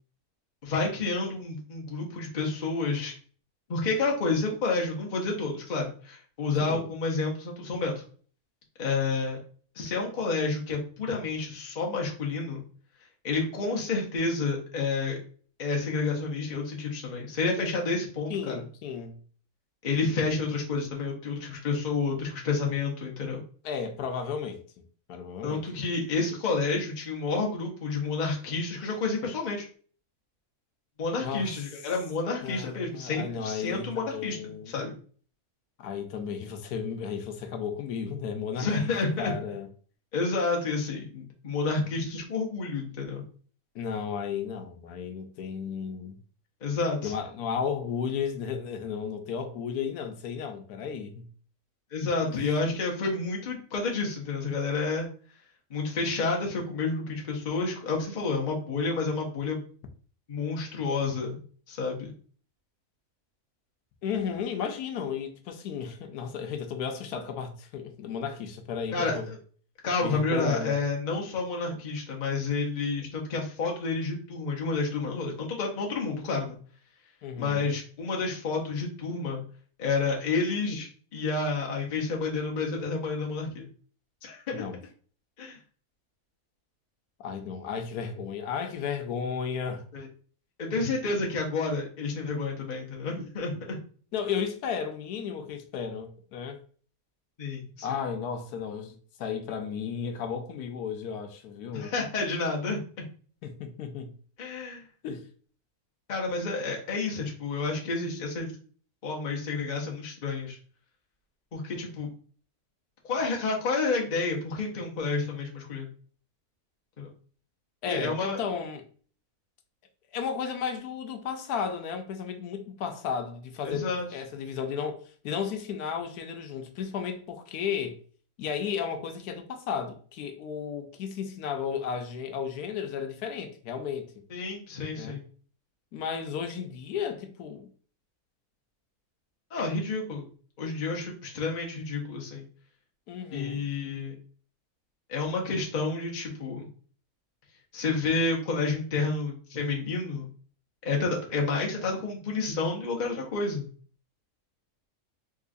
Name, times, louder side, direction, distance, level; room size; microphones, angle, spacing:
voice 1, 0.6-3.1 3.7-8.0 8.8-9.4 9.8-12.6 13.2-15.2 15.6-18.6 19.8-23.4 25.4-29.7 31.0-34.4 34.7-35.0 38.5-39.3 40.1-43.2 46.6-47.1 51.9-55.1 55.7-59.7 60.3-61.4 61.7-62.1 68.9-69.4 69.8-76.6 77.4-79.4 79.8-83.7 84.2-84.6 85.4-85.6 89.9-90.1 90.6-93.8 97.4-98.0 101.7-102.8 104.4-104.8 106.1-108.5 109.0-110.6 111.5-112.1 113.0-115.9 117.0-117.1 117.9-118.4 123.6-124.1 134.3-135.2 139.5-140.3 140.6-142.4 143.3-144.1 145.1-146.7 147.7-150.3 150.8-153.7, left 3 dB, 40° left, 0.8 m, -30 dB
voice 2, 18.3-19.2 23.6-24.6 25.1-25.6 31.2-31.5 32.4-34.8 35.8-38.9 39.2-39.7 43.7-46.2 47.0-51.3 52.3-52.5 64.0-69.3 70.0-70.8 77.2-77.7 84.5-84.8 87.2-89.8 94.1-96.6 97.8-101.9 103.4-104.1 105.0-105.2 117.8-118.8 120.1-128.0 128.4-134.1 134.9-135.2 135.9-137.7 143.1-143.6, left 7 dB, 85° left, 1.1 m, -34 dB
3.7 x 3.0 x 2.5 m
omnidirectional pair, 1.6 m